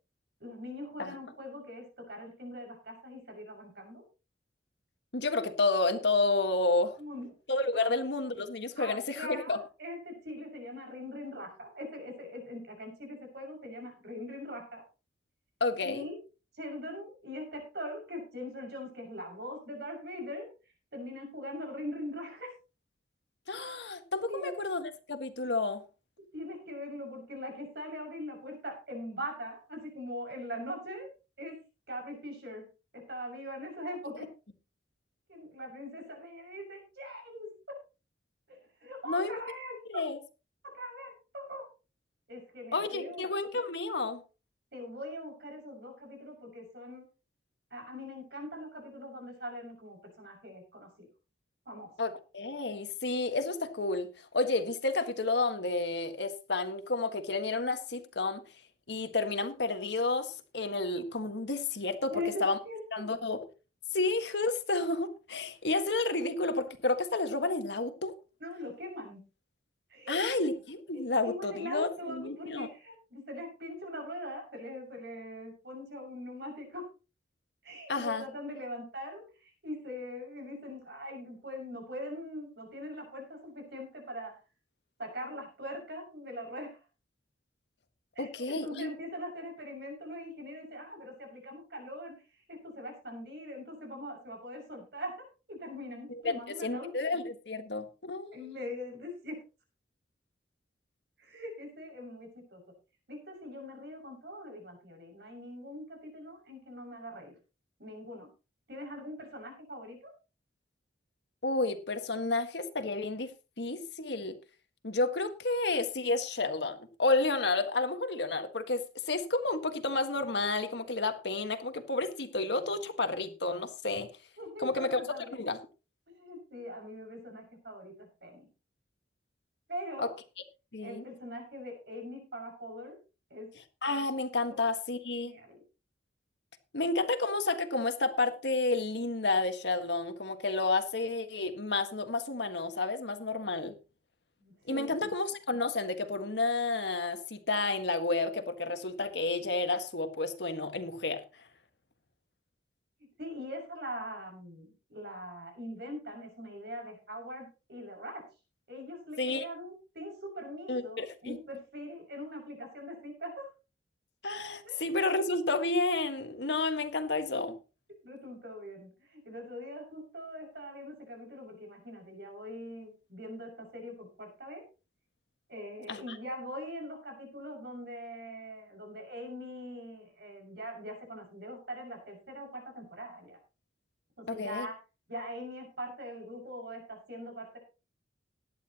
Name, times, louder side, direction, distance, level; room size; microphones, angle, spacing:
voice 1, 0.4-4.0 7.0-7.3 7.8-7.9 8.8-14.8 15.8-16.2 16.5-20.5 20.9-22.5 24.3-24.5 26.3-31.1 31.4-31.5 31.9-32.7 32.9-34.3 35.3-37.8 38.5-40.0 40.6-41.7 42.3-43.2 44.7-47.0 47.7-51.1 51.7-51.9 62.1-63.1 68.4-69.2 69.9-70.2 71.2-76.8 77.6-84.3 85.0-86.8 88.1-96.9 98.3-99.3 101.2-102.6 103.1-107.3 107.8-108.3 108.7-110.1 124.4-125.4 126.1-128.5 129.7-130.1 130.8-133.0 133.3-133.5 134.5-134.6 135.1-135.6 144.4-144.9 153.2-158.2 158.7-163.5 164.6-164.8 168.0-174.6 175.5-183.4 184.2-184.7 185.1-187.6, left 1 dB, 65° right, 6.3 m, -42 dB
voice 2, 5.1-6.9 7.5-9.6 15.6-16.0 23.5-25.8 39.1-39.3 39.9-40.2 42.7-44.2 52.0-54.1 54.3-58.4 58.9-62.1 62.4-62.6 62.9-63.4 63.9-68.1 70.1-72.7 77.9-78.2 88.2-88.9 96.1-98.4 111.4-113.3 113.6-114.3 114.8-124.1 124.6-125.0 125.3-125.6 130.0-130.1 130.7-131.0 133.8-135.3 136.7-143.7 144.7-151.2 159.2-159.5 160.7-161.4 164.2-167.5 175.9-176.0 184.3-184.7, left 3 dB, 70° left, 1.6 m, -31 dB
17.5 x 11.0 x 3.0 m
head